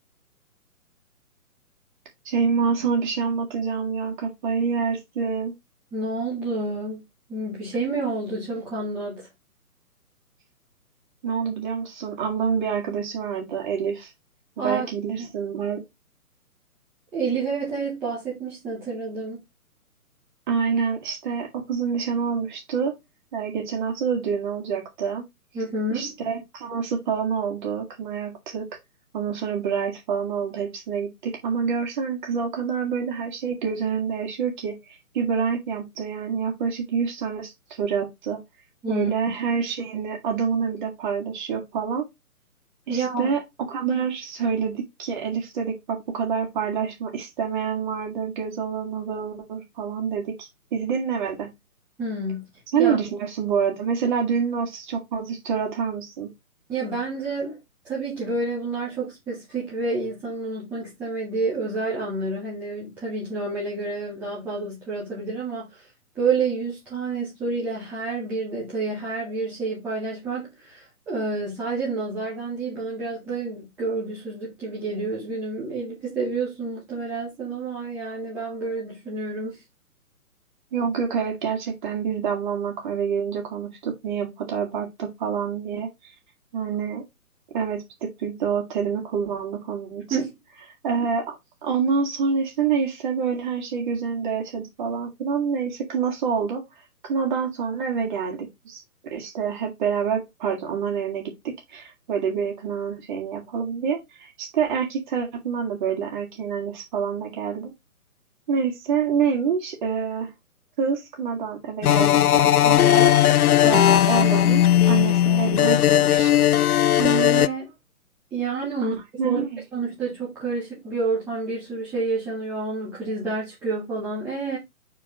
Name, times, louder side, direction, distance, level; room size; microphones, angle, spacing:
voice 1, 2.3-5.5 11.2-14.1 14.6-15.8 20.5-23.0 23.3-25.2 25.9-28.7 29.1-34.8 35.1-37.5 37.8-38.4 38.9-42.0 42.9-50.3 50.7-51.5 52.7-56.3 80.7-85.9 86.5-87.0 87.5-90.3 90.8-91.4 91.6-96.6 97.0-107.7 108.5-110.3 110.8-113.1 113.6-116.3 118.8-119.6, right 6 dB, 30° right, 2.2 m, -27 dB
voice 2, 5.9-7.0 7.3-9.3 14.6-14.9 15.2-15.3 17.1-19.4 25.5-26.1 38.8-39.1 42.9-43.3 52.0-52.5 52.8-53.0 56.7-57.6 57.8-65.9 66.1-79.6 90.1-90.3 117.0-117.7 118.3-119.4 119.7-124.6, right 3 dB, 5° right, 0.7 m, -29 dB
sound 1, 111.8-117.5, left 11 dB, 70° left, 0.6 m, -17 dB
4.7 x 4.5 x 4.8 m
figure-of-eight pair, 140°, 45 cm